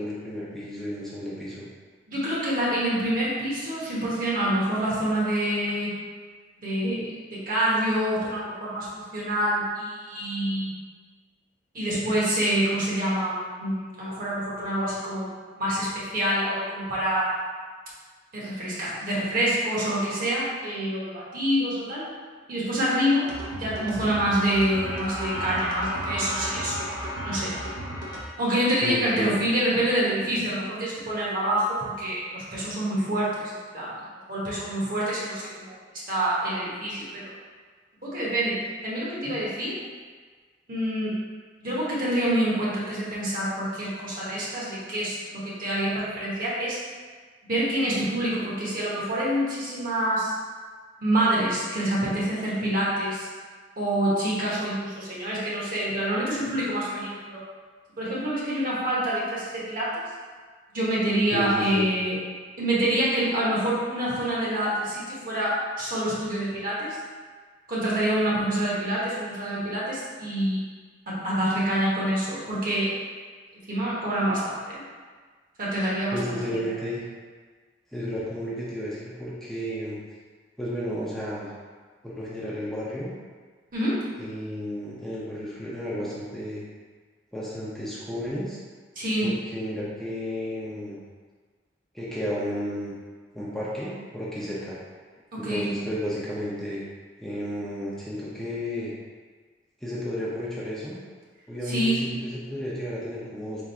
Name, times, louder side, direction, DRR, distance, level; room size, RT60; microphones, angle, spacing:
voice 1, 0.0-1.7 28.8-29.3 61.3-61.9 76.1-77.0 77.9-80.0 80.6-81.5 82.0-83.1 84.2-86.6 87.3-88.6 89.2-91.0 91.9-92.9 93.3-94.8 95.5-96.9 97.2-98.9 99.8-101.0 101.5-103.6, equal, ahead, -8 dB, 0.6 m, -32 dB
voice 2, 2.1-6.0 6.6-10.7 11.7-15.3 15.6-17.3 18.3-22.0 22.5-23.3 23.6-26.8 27.2-27.6 28.4-33.9 34.3-35.8 36.1-37.3 38.0-39.8 40.7-41.2 41.6-46.8 47.4-50.3 51.0-53.3 53.8-57.4 58.0-60.0 60.7-62.2 62.6-67.0 67.7-70.6 71.1-72.9 73.7-74.8 75.6-76.4 83.7-84.1 89.0-89.3 95.3-95.7 101.7-102.1, right 1 dB, 50° right, -7 dB, 1.2 m, -26 dB
sound 1, 23.1-28.2, equal, 90° right, 0.8 m, -33 dB
3.6 x 2.5 x 4.3 m, 1.5 s
head